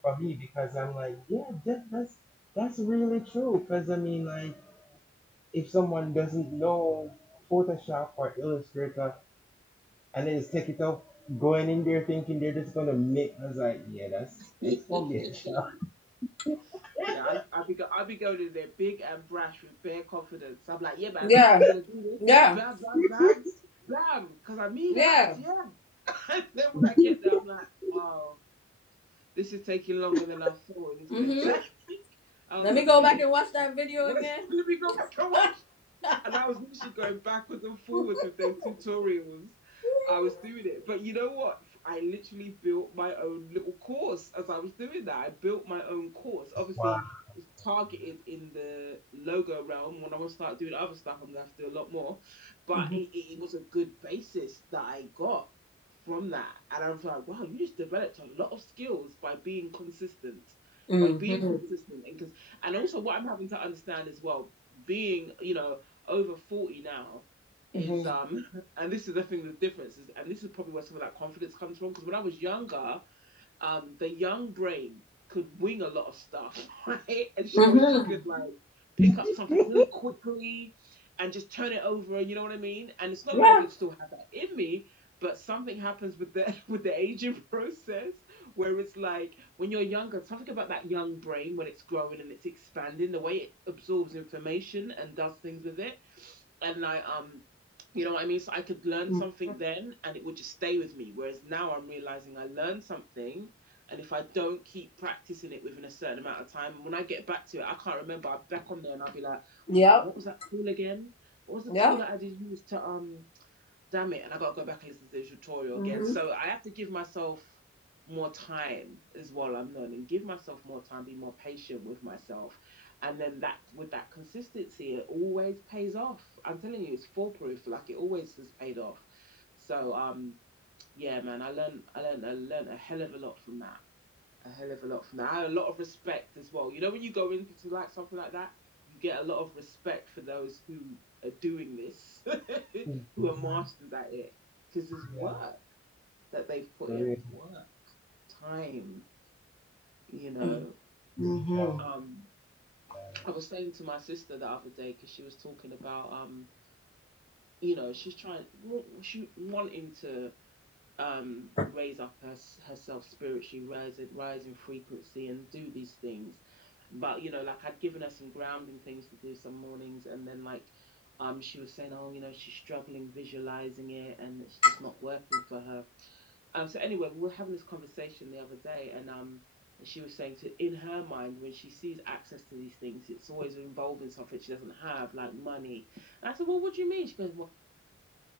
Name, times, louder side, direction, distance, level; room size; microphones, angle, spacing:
voice 1, 0.0-2.1 2.6-4.6 5.5-7.1 7.5-9.2 10.1-11.0 11.3-14.3 14.9-15.7 16.5-16.6 16.8-17.4 21.6-21.7 22.9-23.3 26.8-27.1 27.8-28.0 30.1-30.2 46.8-47.0 79.0-79.8 142.9-143.0 145.2-145.3 146.9-147.2 151.2-151.8 152.9-153.1, left 1 dB, 5° left, 0.3 m, -28 dB
voice 2, 14.4-15.8 17.1-21.3 21.6-22.2 22.5-23.3 23.8-25.7 26.1-27.6 27.9-28.4 29.4-32.0 32.5-33.2 34.0-35.4 36.1-41.6 41.8-47.0 47.6-55.5 56.1-60.4 61.0-67.2 67.7-73.0 73.3-75.0 75.3-77.8 78.1-78.5 79.0-84.8 85.2-97.4 97.9-103.5 103.9-111.1 111.5-113.2 113.9-117.5 118.1-130.3 131.0-133.8 134.4-138.5 138.9-141.0 141.2-142.9 143.2-144.3 144.7-145.6 146.3-147.6 148.3-149.0 150.1-150.7 151.8-152.3 153.1-156.4 157.6-160.3 161.0-170.6 171.2-179.4 179.8-187.4, right 1 dB, 45° right, 1.3 m, -36 dB
voice 3, 21.2-21.6 22.2-22.6 24.9-25.3 31.1-31.6 32.6-34.4 35.3-35.5 36.0-36.2 37.9-38.0 39.8-40.3 60.9-61.6 67.7-68.1 77.5-78.0 83.3-83.6 99.1-99.2 109.7-110.0 111.7-112.0 115.7-116.1 150.4-150.6 151.2-151.8 174.6-174.7, left 2 dB, 30° left, 1.6 m, -22 dB
5.4 x 4.4 x 5.3 m
head